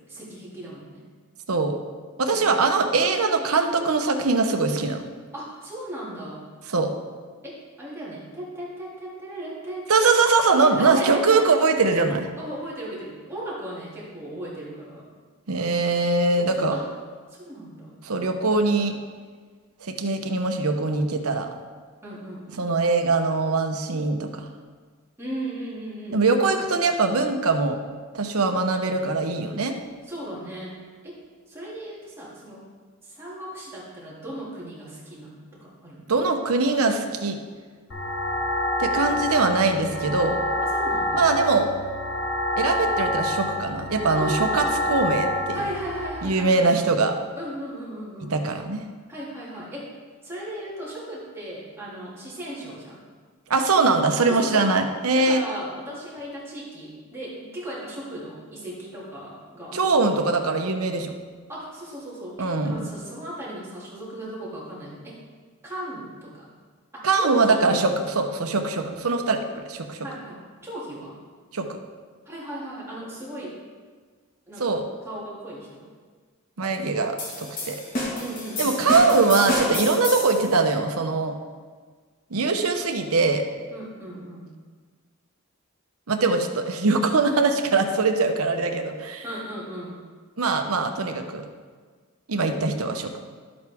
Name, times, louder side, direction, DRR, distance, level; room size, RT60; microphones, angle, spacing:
voice 1, 0.1-1.0 2.3-2.6 5.3-6.4 7.4-9.9 10.6-11.5 12.4-15.1 16.4-16.8 17.3-17.9 22.0-22.7 25.2-26.2 30.0-30.7 31.0-31.2 31.5-32.6 33.0-36.1 40.6-41.2 44.2-44.4 45.5-46.7 47.3-48.3 49.1-49.9 50.2-53.0 54.3-54.7 55.1-59.8 60.1-60.4 61.5-65.2 65.6-66.5 66.9-67.6 70.0-71.1 72.2-73.5 74.5-74.7 75.0-75.8 78.2-78.9 83.7-84.5 89.2-90.0, right 1 dB, 10° right, -7 dB, 2.5 m, -36 dB
voice 2, 2.2-5.0 6.7-6.9 9.9-12.3 15.5-16.8 18.0-19.0 19.8-21.5 22.6-24.3 26.1-27.8 28.1-29.7 36.1-37.4 38.8-40.4 41.1-41.7 42.6-45.6 46.2-47.1 48.3-48.8 53.5-55.4 59.7-61.1 62.4-62.9 67.0-70.0 71.5-71.8 74.6-74.8 76.6-77.8 78.6-81.3 82.3-83.4 86.1-89.2 90.4-91.5 92.3-93.1, right 3 dB, 85° right, 5 dB, 0.9 m, -22 dB
sound 1, 37.9-46.1, left 1 dB, 70° left, 2.2 m, -27 dB
sound 2, 77.2-80.5, left 1 dB, 40° left, 2.0 m, -29 dB
12.0 x 7.9 x 3.5 m, 1.6 s
head